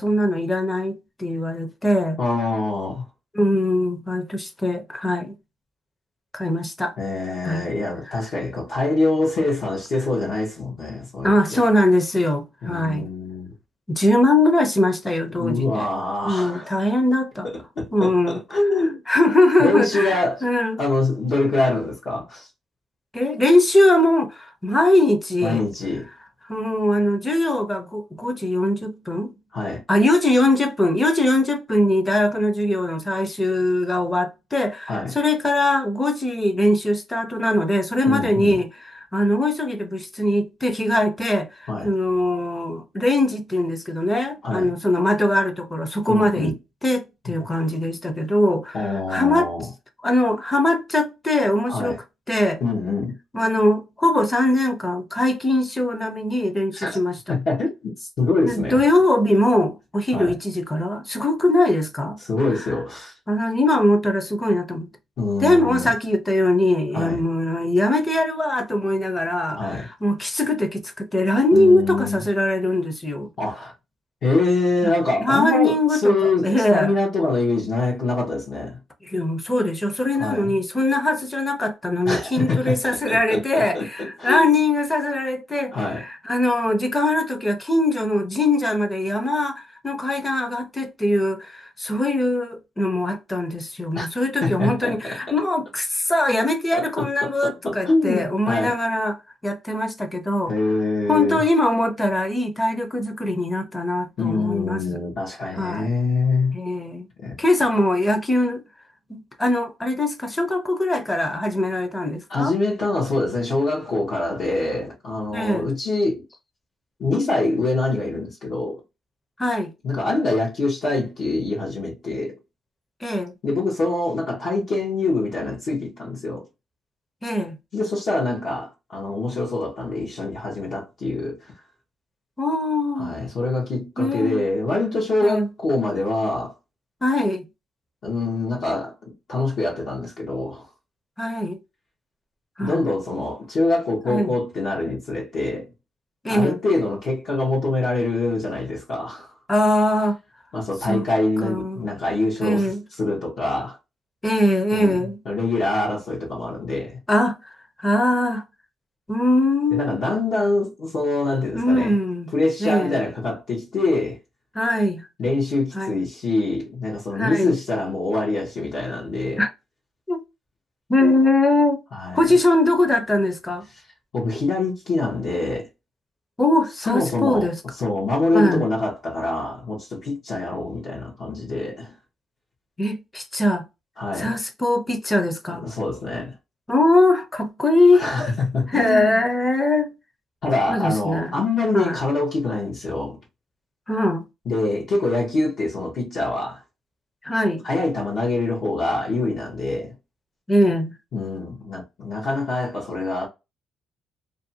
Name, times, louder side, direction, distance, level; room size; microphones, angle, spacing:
voice 1, 0.0-2.2 3.3-5.4 6.3-6.9 7.4-7.7 8.1-8.2 11.2-13.1 13.9-15.9 16.3-17.5 17.9-18.4 19.1-20.8 23.1-25.6 26.5-29.3 29.9-38.7 38.9-46.5 46.8-49.5 50.0-52.0 52.3-52.6 53.3-57.2 58.5-62.2 63.3-64.9 65.4-73.3 75.2-76.1 76.4-76.9 79.1-99.2 99.4-100.5 101.1-104.8 105.6-105.9 106.5-107.1 107.4-108.6 109.1-112.5 115.3-115.7 119.4-119.7 123.0-123.3 127.2-127.6 132.4-133.2 134.0-134.4 135.2-135.5 137.0-137.4 141.2-141.6 142.6-142.8 144.1-144.3 146.2-146.6 149.5-150.2 150.9-151.1 151.4-151.8 152.4-152.8 154.2-155.2 157.1-157.4 157.8-158.4 159.1-160.0 161.5-162.3 162.6-163.0 164.6-165.0 165.7-166.0 167.1-167.6 169.4-169.5 170.1-170.2 170.9-171.8 172.1-173.6 176.4-177.6 178.3-178.6 182.8-183.6 184.2-185.6 186.7-188.1 188.7-189.9 190.7-191.3 191.7-192.0 193.9-194.2 197.2-197.7 200.5-200.9, left 1 dB, 15° left, 0.6 m, -21 dB
voice 2, 2.2-3.0 7.0-11.6 12.6-13.5 15.4-16.7 17.4-19.0 19.6-20.4 20.8-22.5 25.4-26.1 29.5-29.8 34.9-35.2 38.1-38.6 41.7-41.9 44.4-44.7 46.1-46.5 48.7-49.7 51.7-52.0 52.6-53.2 56.7-57.0 57.3-58.8 60.1-60.3 62.2-63.1 65.2-65.9 66.9-67.2 69.5-69.9 71.5-72.2 73.4-73.7 74.2-78.8 80.2-80.5 82.0-84.5 85.7-86.0 93.9-94.1 94.4-95.3 96.7-98.7 100.5-101.4 104.2-106.6 107.2-107.4 112.3-116.2 117.0-118.8 119.8-122.4 123.4-126.5 127.7-131.5 133.0-136.5 138.0-140.7 142.6-145.7 146.3-149.3 150.5-152.7 153.0-153.8 154.7-157.0 159.7-161.9 162.3-164.2 165.2-169.4 171.9-172.2 174.1-175.7 176.8-177.5 177.8-181.9 184.0-184.4 185.5-186.3 187.9-189.2 190.4-193.2 194.5-196.6 197.6-199.9 201.1-203.3, left 3 dB, 65° left, 0.9 m, -24 dB
2.5 x 2.2 x 2.7 m
cardioid pair, 90°, 0 cm